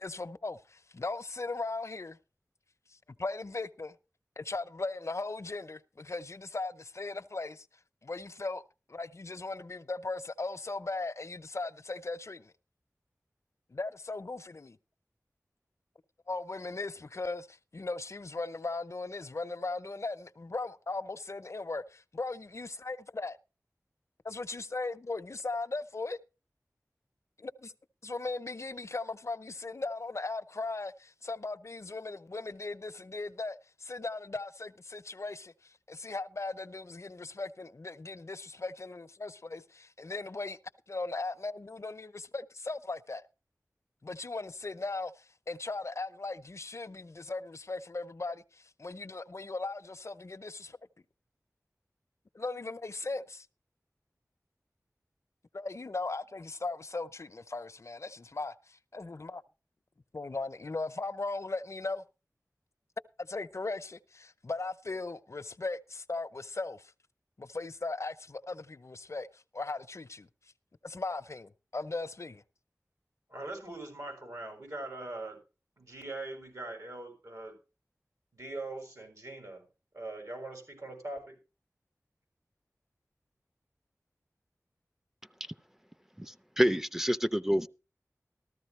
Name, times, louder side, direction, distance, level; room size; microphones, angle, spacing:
voice 1, 0.0-2.2 2.9-4.0 4.4-7.7 8.0-8.6 8.9-12.5 13.7-14.8 16.3-23.4 24.2-26.2 27.4-27.7 28.0-40.6 40.9-43.2 44.0-50.8 52.3-53.5 55.5-59.4 60.1-62.0 63.2-66.9 67.4-70.3 70.8-72.4, left 3 dB, 55° left, 0.6 m, -38 dB
voice 2, 73.3-75.4 75.8-77.6 78.3-79.6 79.9-81.4, right 2 dB, 75° right, 6.1 m, -41 dB
voice 3, 86.2-87.7, equal, 5° right, 0.6 m, -28 dB
14.0 x 13.5 x 3.2 m
wide cardioid pair, 60°, 6 cm